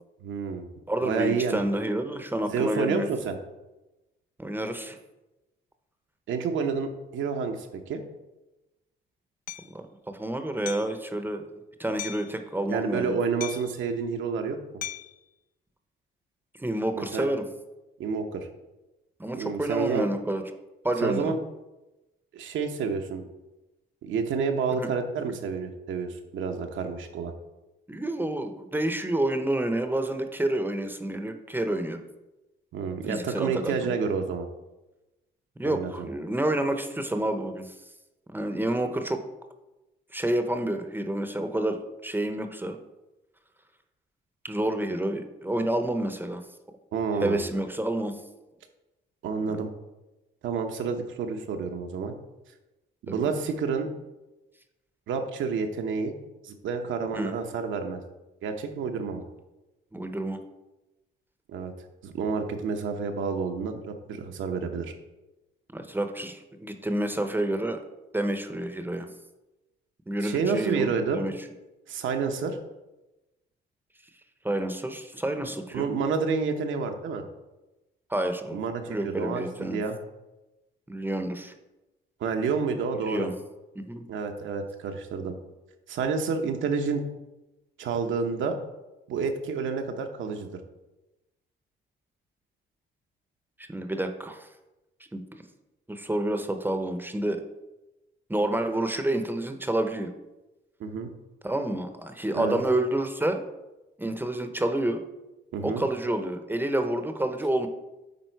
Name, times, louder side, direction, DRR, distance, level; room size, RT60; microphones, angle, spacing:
voice 1, 0.2-0.7 1.0-1.6 2.5-3.4 6.3-8.0 12.7-14.6 16.9-17.3 18.0-18.5 19.3-20.1 21.0-21.4 22.3-23.2 24.0-27.3 32.7-34.5 35.6-36.1 46.9-47.4 49.2-49.7 50.4-52.1 53.0-53.9 55.1-56.1 56.4-58.0 58.4-59.2 61.5-61.7 62.0-64.9 70.2-71.2 71.9-72.6 75.7-77.2 78.5-80.0 82.2-83.3 84.1-85.3 85.9-87.0 87.8-88.6 89.1-90.5 100.8-101.1 102.3-102.6 105.5-105.8, right 5 dB, 75° right, 5 dB, 1.0 m, -29 dB
voice 2, 0.9-3.1 4.4-5.0 9.7-11.4 11.8-13.2 16.6-17.4 19.2-20.4 20.8-21.3 24.8-24.9 27.9-32.0 33.1-33.9 35.6-37.7 38.3-39.2 40.1-42.8 44.4-46.4 47.2-48.1 49.5-49.6 53.2-53.3 57.1-57.4 59.9-60.4 65.7-67.8 68.1-69.1 70.1-71.4 74.4-75.9 78.1-78.6 78.9-79.8 80.9-81.5 83.1-83.4 83.7-84.1 93.7-94.5 95.1-95.2 95.9-97.4 98.3-100.1 101.4-103.4 104.0-105.0 105.6-107.7, right 1 dB, 10° right, 6 dB, 0.7 m, -29 dB
Hammer, 9.5-9.7 10.7-11.0 12.0-12.3 13.4-13.8 14.8-15.2, left 11 dB, 45° left, 0.4 m, -37 dB
9.4 x 3.8 x 4.5 m, 1.0 s
cardioid pair, 90°, 20 cm